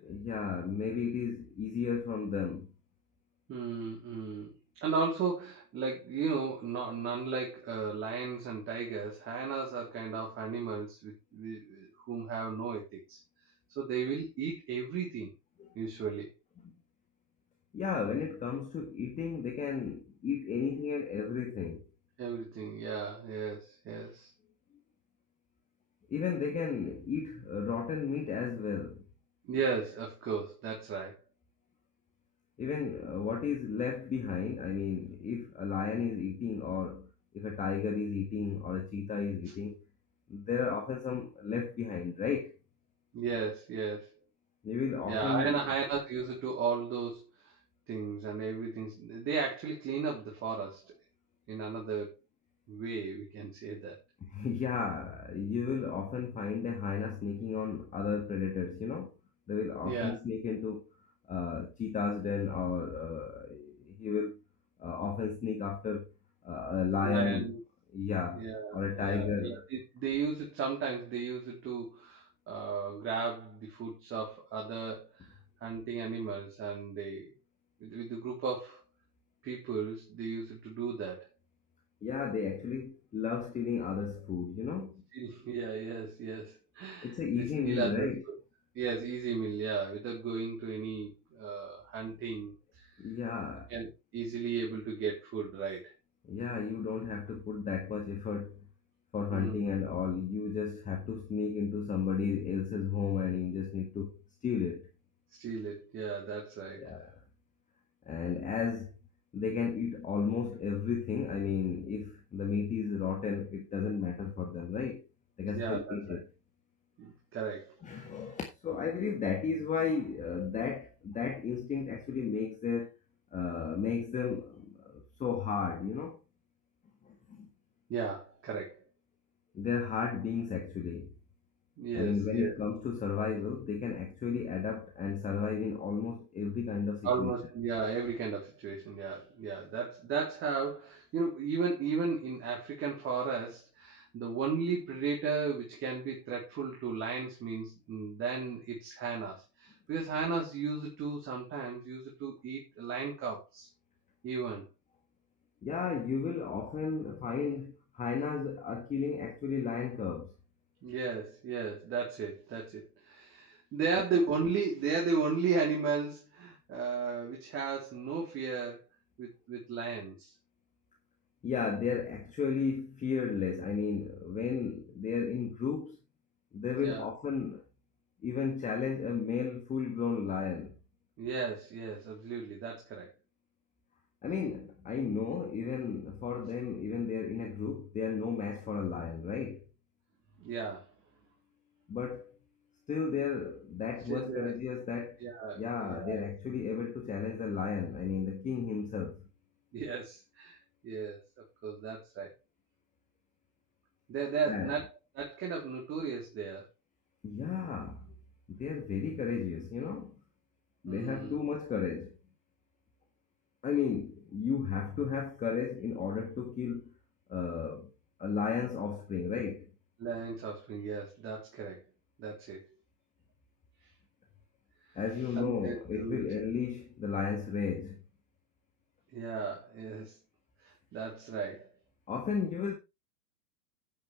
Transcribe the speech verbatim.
Yeah, maybe it is easier from them. Mm-hmm. And also, like you know, not none like uh, lions and tigers. Hyenas are kind of animals with, with whom have no ethics, so they will eat everything usually. Yeah, when it comes to eating, they can eat anything and everything. Everything, yeah, yes, yes. Even they can eat uh, rotten meat as well. Yes, of course, that's right. Even uh, what is left behind, I mean, if a lion is eating, or if a tiger is eating, or a cheetah is eating, there are often some left behind, right? Yes, yes. They will Yeah, hyena, often, hyenas used to all those things and everything. They actually clean up the forest in another way, we can say that. yeah, you will often find a hyena sneaking on other predators, you know. They will Yeah, often sneak into uh, cheetah's den, or uh, he will uh, often sneak after uh, a lion, lion. yeah, Yeah, or a yeah. Like tiger. it, they use it sometimes. They use it to uh, grab the foods of other hunting animals, and they with, with a group of peoples they use it to do that. Yeah, they actually love stealing others' food, you know. Yeah, yes, yes. It's a They easy steal meal, others' right? food. Yes, easy meal. Yeah, without going to any uh, hunting, you Yeah, can easily able to get food. Right. yeah, you don't have to put that much effort for hunting Mm. and all. You just have to sneak into somebody else's home and you just need to steal it. Steal it. Yeah, that's right. Yeah. And as they can eat almost everything, I mean, if the meat is rotten, it doesn't matter for them, right? They can Yeah, still that's eat right. it. Correct. So I believe that is why uh, that that instinct actually makes their uh, makes them uh, so hard. You know, Yeah, correct. they're hard beings actually. I mean, Yes, when yes. it comes to survival, they can actually adapt and survive in almost every kind of Almost, situation. yeah, every kind of situation. Yeah, yeah. That's that's how, you know, even even in African forest, the only predator which can be threatful to lions means mm, then it's hyenas, because hyenas used to sometimes used to eat lion cubs, even. Yeah, you will often find hyenas are killing actually lion cubs. Yes, yes. That's it. That's it. They are the only they are the only animals uh, which has no fear with with lions. Yeah, they're actually fearless. I mean, when they're in groups, they will Yeah. often even challenge a male full-grown lion. Yes, yes, absolutely. That's correct. I mean, I know even for them, even they're in a group, they are no match for a lion, right? Yeah. But still they're that Still, much uh, courageous that, yeah, yeah, yeah. they're actually able to challenge the lion. I mean, the king himself. Yes, yes. Of course, that's right. They they are not And that kind of notorious there. yeah, they're very courageous, you know? They have too Hmm. much courage. I mean, you have to have courage in order to kill uh, a lion's offspring, right? Lions offspring. Yes, that's correct. That's it. As you And they know, it will do it. unleash the lion's rage. Yeah. Yes, that's right. Often you will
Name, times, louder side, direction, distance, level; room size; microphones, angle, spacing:
voice 1, 0.0-2.7 15.6-15.7 17.7-21.9 26.1-29.0 32.6-39.8 40.3-42.5 44.6-45.6 54.2-59.1 59.5-60.8 61.3-64.4 64.8-66.1 66.4-67.5 67.9-68.5 68.7-69.6 82.0-85.0 87.0-88.2 93.0-93.7 96.2-98.6 99.1-104.8 106.8-107.2 108.1-108.9 109.3-115.1 115.4-116.3 117.8-122.9 123.3-126.2 127.0-127.5 129.5-131.1 131.9-137.3 155.6-160.3 171.4-176.0 176.5-177.6 178.2-180.8 184.2-189.6 191.9-192.3 192.9-195.2 195.6-199.2 204.5-204.7 207.2-208.1 208.5-210.1 210.8-212.1 213.6-216.9 217.3-217.9 218.2-219.7 224.9-228.0 232.1-232.7, left 6 dB, 15° left, 1.6 m, -34 dB
voice 2, 3.5-4.5 4.8-13.2 13.8-15.3 15.8-16.3 22.2-24.3 29.4-31.1 43.1-44.1 45.1-47.3 47.9-50.9 51.5-52.2 52.7-54.0 59.8-60.2 67.0-67.6 68.3-75.1 75.6-77.3 77.8-78.8 79.4-81.2 85.1-88.3 88.8-92.8 93.7-95.9 99.3-99.7 105.3-106.9 115.5-116.2 117.0-117.7 127.9-128.8 131.8-132.5 137.0-153.7 154.2-154.7 160.8-168.8 169.2-170.3 176.8-177.1 181.2-183.1 190.4-190.9 194.1-194.5 195.2-196.2 199.7-200.6 200.8-201.2 201.6-202.3 204.1-204.9 205.1-206.7 210.9-211.4 220.0-221.8 222.2-222.6 225.4-226.3 229.1-230.2 230.6-231.7, right 5 dB, 25° right, 3.6 m, -35 dB
10.5 x 9.4 x 3.5 m
figure-of-eight pair, 105°, 48 cm